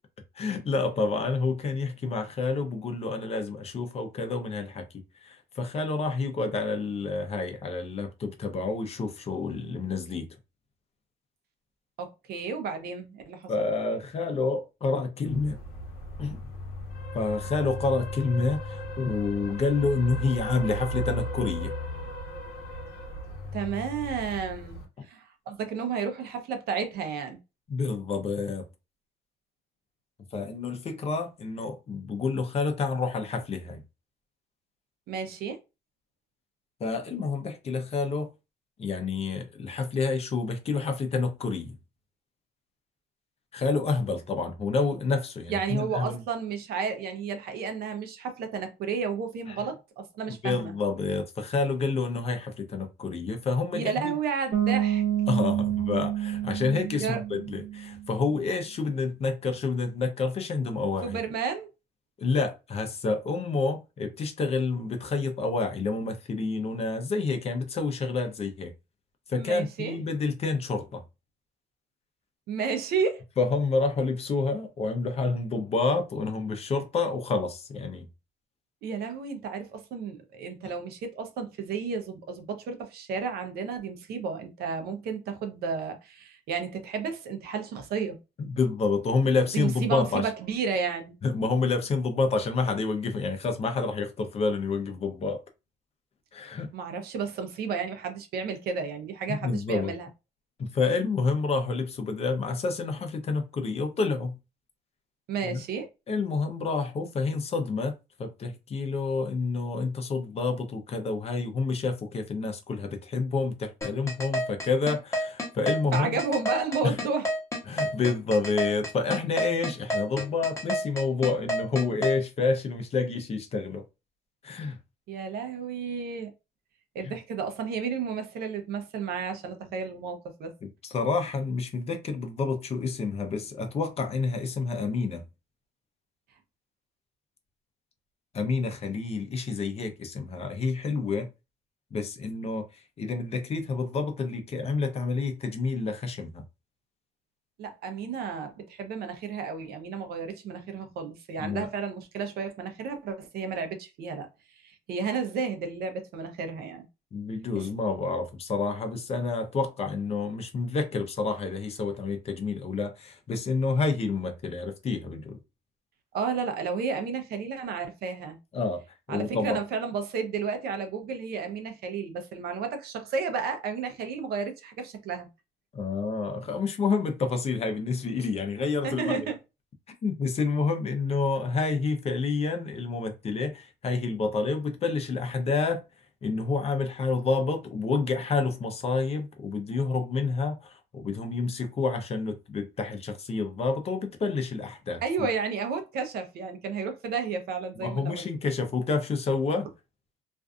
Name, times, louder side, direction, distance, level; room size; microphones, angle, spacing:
voice 1, 0.3-10.3 13.5-15.6 16.2-16.5 17.1-21.7 27.7-28.7 30.3-33.8 36.8-38.3 38.8-41.8 43.5-46.2 49.5-49.6 50.4-54.1 55.3-61.2 62.2-68.7 69.3-71.0 73.4-78.1 88.4-90.3 91.2-95.4 96.3-96.7 99.4-99.9 100.6-104.4 105.4-105.6 106.1-116.2 116.8-117.0 117.7-123.8 124.4-124.8 127.0-127.2 130.6-135.2 138.3-141.3 141.9-146.4 151.4-151.7 157.1-165.4 168.5-168.8 169.1-169.6 175.7-179.2 180.0-185.8 186.2-195.3 197.8-199.7, left 4 dB, 40° left, 0.6 m, -29 dB
voice 2, 12.0-13.7 23.5-27.4 35.1-35.6 45.5-50.7 53.7-55.0 57.0-57.2 61.0-61.7 69.4-70.0 72.5-73.2 78.8-88.2 89.5-91.1 96.7-100.1 105.3-105.9 115.9-117.3 125.1-126.3 126.9-130.5 147.6-154.3 154.6-156.8 157.5-157.7 166.1-168.4 169.1-175.3 178.8-179.4 195.0-198.3, right 5 dB, 70° right, 0.6 m, -32 dB
sound 1, 15.2-24.8, equal, 70° left, 0.8 m, -36 dB
Bass guitar, 54.5-58.2, right 12 dB, 40° right, 0.8 m, -28 dB
sound 2, 113.8-122.2, equal, 15° left, 0.8 m, -29 dB
2.5 x 2.3 x 2.4 m
cardioid pair, 110°, 17 cm